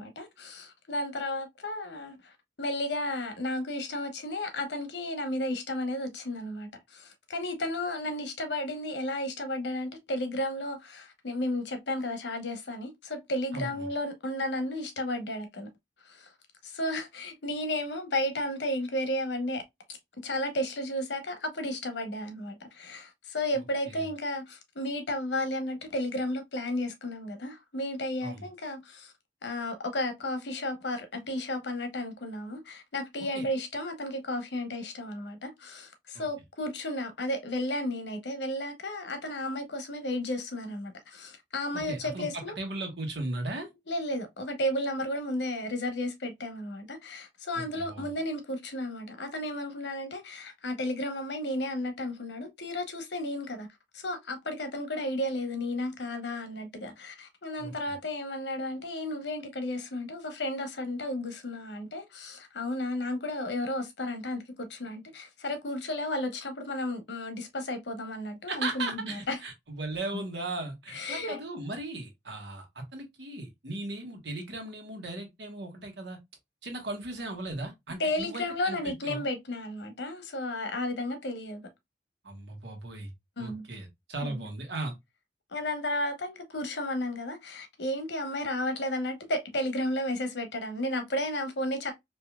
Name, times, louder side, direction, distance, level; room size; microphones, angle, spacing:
voice 1, 0.0-15.7 16.0-16.3 16.6-19.6 20.2-29.1 29.4-42.6 43.9-53.7 53.9-69.4 70.9-71.4 78.0-81.7 83.4-83.7 84.2-84.4 85.5-91.9, left 1 dB, 80° left, 1.0 m, -33 dB
voice 2, 13.5-13.9 23.5-24.0 28.2-28.4 33.3-33.5 36.1-36.2 41.7-42.3 42.6-43.7 47.5-48.1 57.6-57.9 68.5-76.2 76.6-79.2 82.2-83.1 83.4-84.9, right 2 dB, 80° right, 1.4 m, -37 dB
4.4 x 2.7 x 2.2 m
head